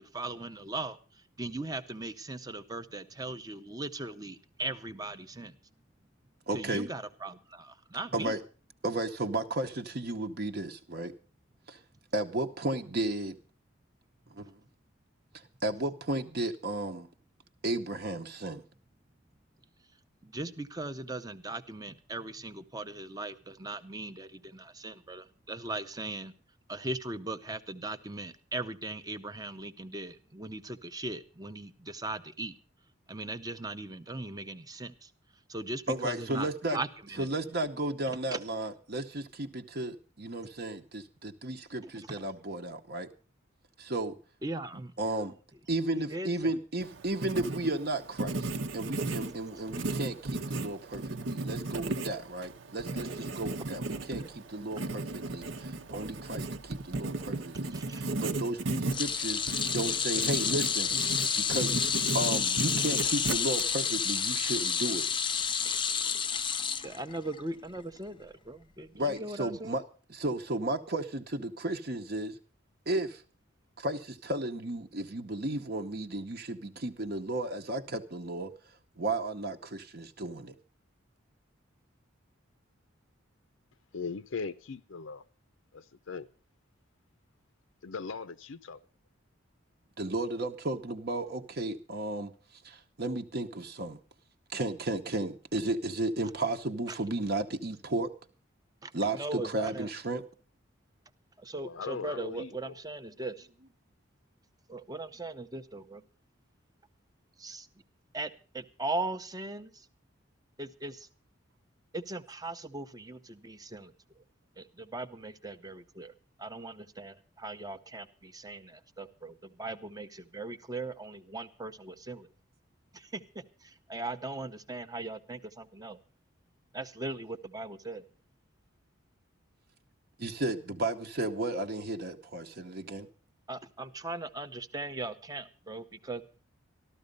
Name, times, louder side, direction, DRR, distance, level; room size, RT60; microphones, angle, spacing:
voice 1, 0.0-5.5 6.5-8.4 14.4-14.5 20.2-26.3 26.7-32.5 33.1-35.1 35.5-37.3 38.1-38.4 41.8-41.9 44.4-44.9 46.0-46.5 57.7-58.1 66.8-69.8 98.8-99.9 101.4-103.5 104.7-106.0 107.4-107.7 108.1-109.9 110.6-111.1 111.9-114.2 114.6-116.1 116.4-122.3 122.9-126.0 126.7-128.0 133.5-136.4, right 2 dB, 20° right, 10 dB, 0.7 m, -39 dB
voice 2, 6.5-6.9 8.1-8.4 8.8-11.1 11.7-11.8 12.1-13.4 14.3-14.6 15.3-17.1 17.6-18.6 35.9-36.8 37.2-43.1 43.8-44.1 45.0-45.3 45.7-59.4 59.7-65.1 68.9-69.8 70.1-72.4 72.9-73.2 73.8-78.5 79.0-80.5 90.0-94.0 94.5-98.1 98.9-100.2 130.2-133.1, right 2 dB, 50° right, 5 dB, 1.0 m, -34 dB
Writing, 46.8-64.0, right 2 dB, 70° right, 1.0 m, -36 dB
sound 1, 58.9-67.4 67.7-68.0 69.2-69.3, left 6 dB, 25° left, 0.6 m, -30 dB
voice 3, 83.9-85.2 85.7-86.3 87.8-88.8 101.6-102.8, left 5 dB, 75° left, 14 dB, 0.6 m, -39 dB
13.5 x 13.0 x 5.2 m, 0.37 s
head